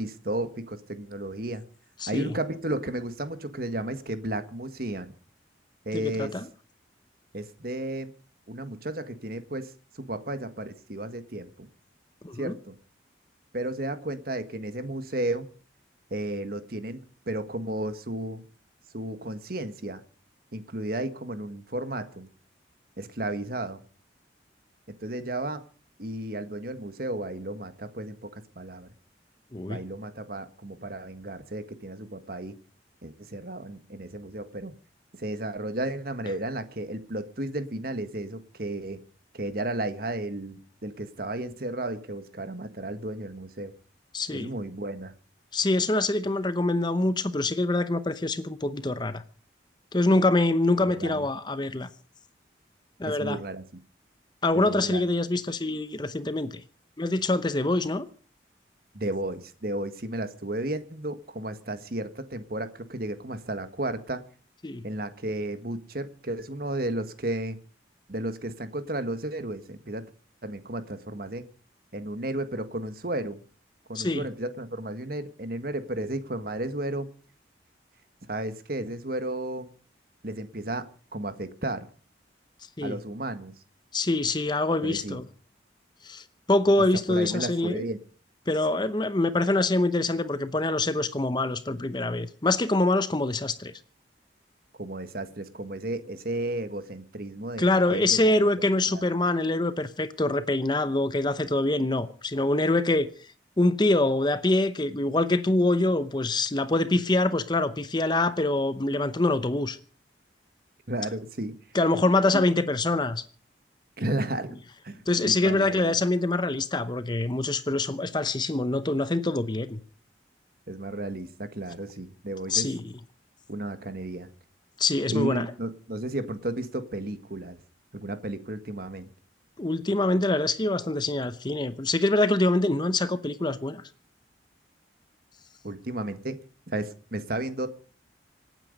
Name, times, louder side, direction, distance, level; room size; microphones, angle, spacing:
voice 1, 0.0-1.6 2.1-5.1 5.8-6.4 7.3-8.1 8.5-9.7 10.0-11.7 12.4-12.8 13.5-15.5 16.1-18.4 18.9-20.0 20.5-22.3 23.0-23.8 25.0-25.6 26.0-28.9 29.7-32.5 33.0-34.7 35.2-39.0 39.3-43.7 44.3-45.1 51.0-51.3 53.0-53.8 54.5-55.0 58.9-64.2 64.8-67.6 68.1-70.0 70.4-71.4 71.9-73.4 73.9-77.1 78.3-79.7 80.2-80.9 81.1-81.8 82.8-83.5 84.8-85.2 87.1-88.0 94.8-99.0 110.9-111.5 112.3-112.4 114.0-114.6 114.8-115.9 120.7-122.7 123.5-124.3 125.1-127.6 127.9-129.1 135.6-136.4 136.7-137.7, right 1 dB, 55° right, 1.5 m, -33 dB
voice 2, 5.9-6.4 12.2-12.5 29.5-29.8 44.1-44.5 45.5-49.2 49.9-51.9 53.0-53.4 54.4-56.6 57.0-58.1 64.6-64.8 73.9-74.2 82.8-83.0 83.9-85.3 86.0-87.8 88.5-93.7 97.6-103.1 103.6-109.8 111.7-113.2 115.1-119.8 122.5-122.8 124.8-125.5 129.6-133.8, left 2 dB, 25° left, 0.8 m, -25 dB
26.5 x 9.2 x 5.2 m
head